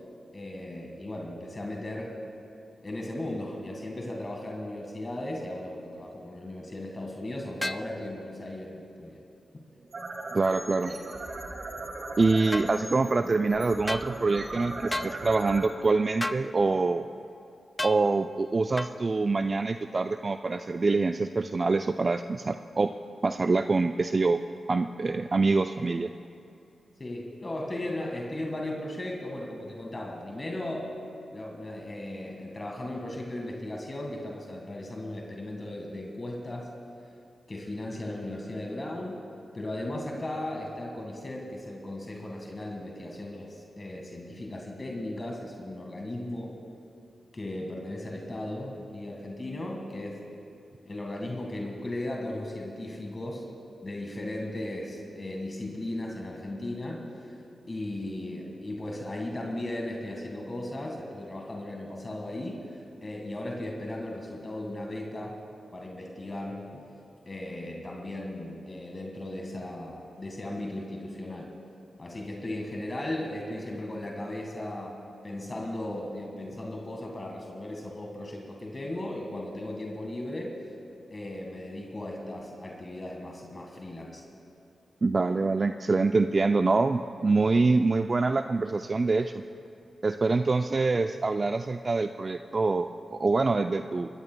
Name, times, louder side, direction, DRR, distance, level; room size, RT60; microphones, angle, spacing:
voice 1, 0.3-2.2 2.8-9.2 9.5-9.6 10.9-11.0 27.0-31.0 31.3-36.7 37.5-39.2 39.5-46.6 47.3-50.3 50.9-53.6 53.8-57.3 57.7-65.4 65.7-66.8 67.3-71.5 72.0-80.7 81.1-84.2, left 1 dB, 40° left, 0 dB, 1.7 m, -36 dB
sound 1, 7.6-7.9 12.5-12.7 13.9-14.1 14.9-15.1 16.2-16.5 17.8-18.0 18.8-18.9, left 1 dB, 15° left, 0.5 m, -32 dB
sound 2, 9.7-16.8, right 2 dB, 65° right, 2.2 m, -39 dB
voice 2, 10.3-10.9 12.2-17.0 17.8-22.9 23.2-24.4 24.7-26.1 85.0-89.4 90.0-94.1, right 3 dB, 45° right, 8 dB, 0.3 m, -25 dB
21.0 x 15.5 x 2.2 m, 2.5 s
supercardioid pair, 40°, 0 cm